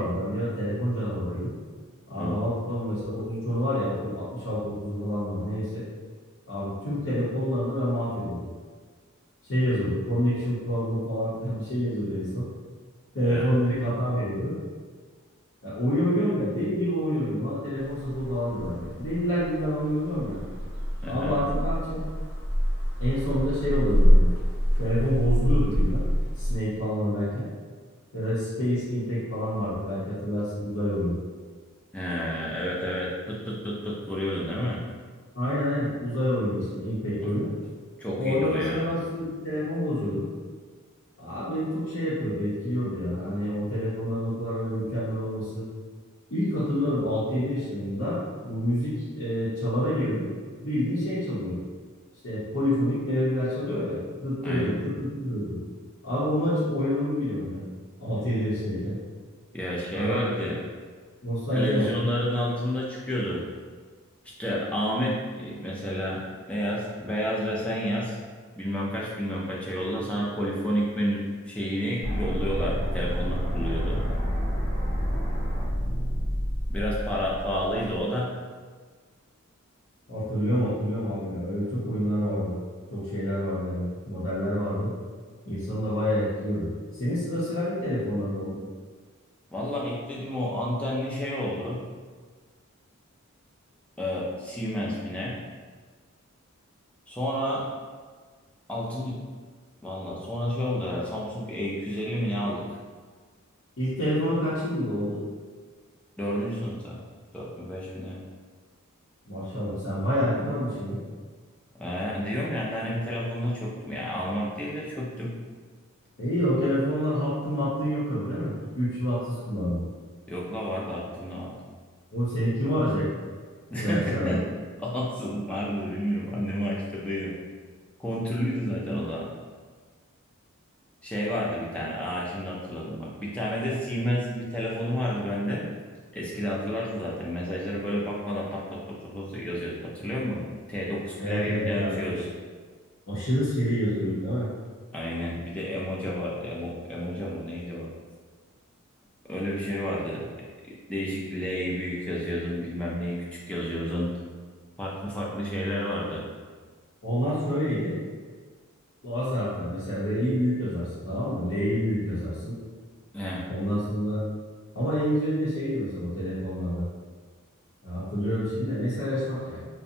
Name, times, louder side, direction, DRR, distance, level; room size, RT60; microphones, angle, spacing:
voice 1, 0.0-1.5 2.1-5.8 6.5-8.5 9.4-12.5 13.1-14.5 15.6-20.4 21.1-22.0 23.0-24.3 24.8-26.1 26.4-27.5 28.1-31.2 35.3-37.5 38.1-40.3 41.2-45.6 46.3-50.3 50.6-51.6 52.2-55.6 56.0-57.6 58.0-59.0 59.9-60.2 61.2-61.9 80.1-82.6 82.9-84.9 85.4-86.7 87.0-88.6 103.8-105.2 109.2-111.0 116.2-119.8 122.1-123.1 123.7-124.4 141.2-142.1 143.1-144.5 157.0-157.9 159.0-162.5 163.4-164.2 164.7-166.8 167.8-169.6, equal, 60° left, -13 dB, 0.7 m, -28 dB
sound 1, 17.8-26.6, equal, 50° right, 0.6 m, -25 dB
voice 2, 21.0-21.4 31.9-34.8 38.0-38.8 54.4-54.7 59.5-60.6 61.5-63.4 64.4-68.2 68.6-74.0 76.7-78.3 89.5-91.8 94.0-95.3 97.1-97.7 98.7-99.2 99.8-102.6 106.2-107.0 107.3-108.2 111.8-115.3 120.3-121.5 123.7-127.3 128.0-129.3 131.0-135.7 136.1-140.4 140.7-142.3 144.9-147.9 149.3-150.3 150.9-153.2 153.5-154.1 154.8-156.2 163.1-163.4, equal, 5° left, -5 dB, 0.3 m, -30 dB
sound 2, 72.0-78.0, equal, 20° left, 1.0 m, -28 dB
2.5 x 2.1 x 2.6 m, 1.5 s
head